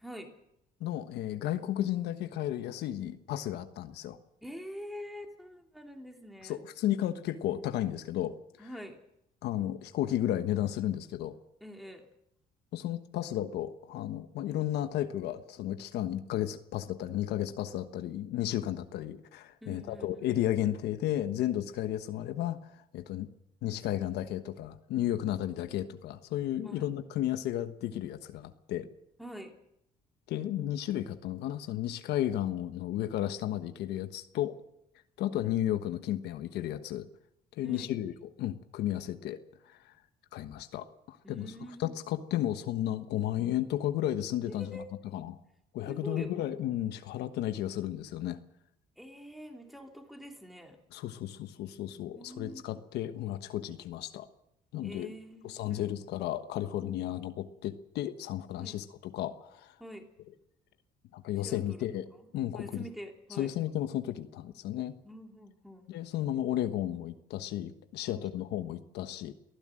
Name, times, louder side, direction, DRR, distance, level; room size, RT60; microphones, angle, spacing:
voice 1, 0.8-4.2 6.4-8.3 9.4-11.3 12.7-23.3 23.6-28.9 30.3-34.6 35.2-37.1 37.6-39.9 40.3-41.5 41.8-44.8 45.1-45.4 45.7-48.4 50.9-54.2 54.7-55.1 55.4-59.7 61.1-62.1 62.3-62.8 63.3-64.9 65.9-69.3, left 12 dB, 80° left, 9 dB, 1.3 m, -33 dB
voice 2, 4.4-6.6 8.6-9.0 11.6-12.0 19.6-20.3 26.6-26.8 29.2-29.6 37.6-37.9 41.2-42.0 44.4-44.9 45.9-46.5 49.0-50.8 51.9-52.6 54.8-55.9 58.6-58.8 59.8-60.1 61.4-61.8 62.5-63.5 65.0-65.8 68.1-68.3, equal, ahead, 3 dB, 2.9 m, -45 dB
23.0 x 15.0 x 7.7 m, 0.83 s
cardioid pair, 110°, 17 cm